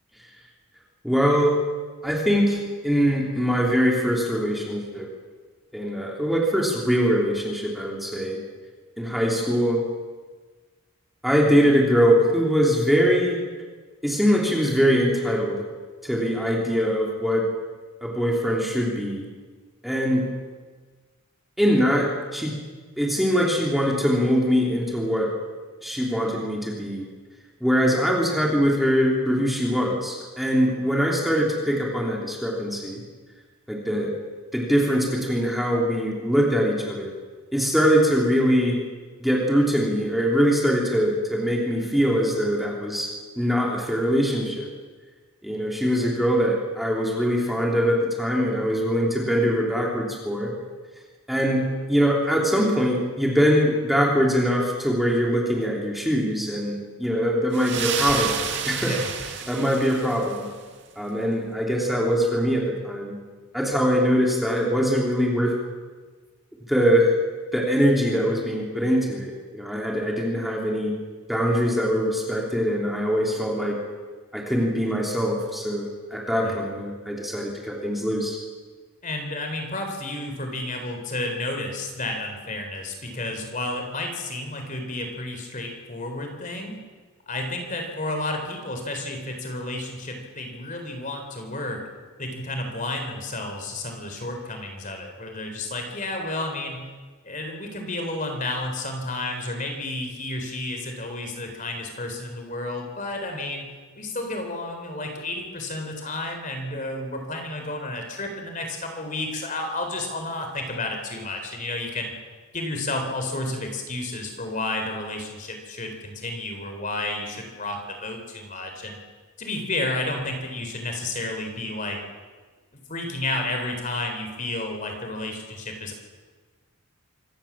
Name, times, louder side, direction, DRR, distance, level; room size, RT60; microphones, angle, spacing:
voice 1, 1.0-1.6 2.0-5.1 5.7-8.4 9.0-9.8 11.2-13.4 14.0-15.6 16.0-17.5 18.0-19.3 19.8-20.3 21.6-22.5 23.0-25.3 25.8-27.0 27.6-33.0 33.7-34.1 34.5-37.1 37.5-38.8 39.2-43.1 43.4-44.7 45.4-50.5 51.3-58.4 58.6-59.0 59.5-60.5 61.0-63.2 63.5-65.5 66.7-67.1 67.5-70.9 71.3-73.8 74.3-78.4, equal, ahead, -2 dB, 3.1 m, -22 dB
sound 1, 57.5-60.6, right 7 dB, 55° right, 2.2 m, -30 dB
voice 2, 58.8-59.1 76.4-76.6 79.0-86.8 87.3-91.8 92.2-96.9 97.2-103.7 104.0-112.1 112.5-119.0 119.4-122.0 122.9-125.9, left 2 dB, 35° left, 4 dB, 3.8 m, -31 dB
26.0 x 16.0 x 7.4 m, 1.4 s
head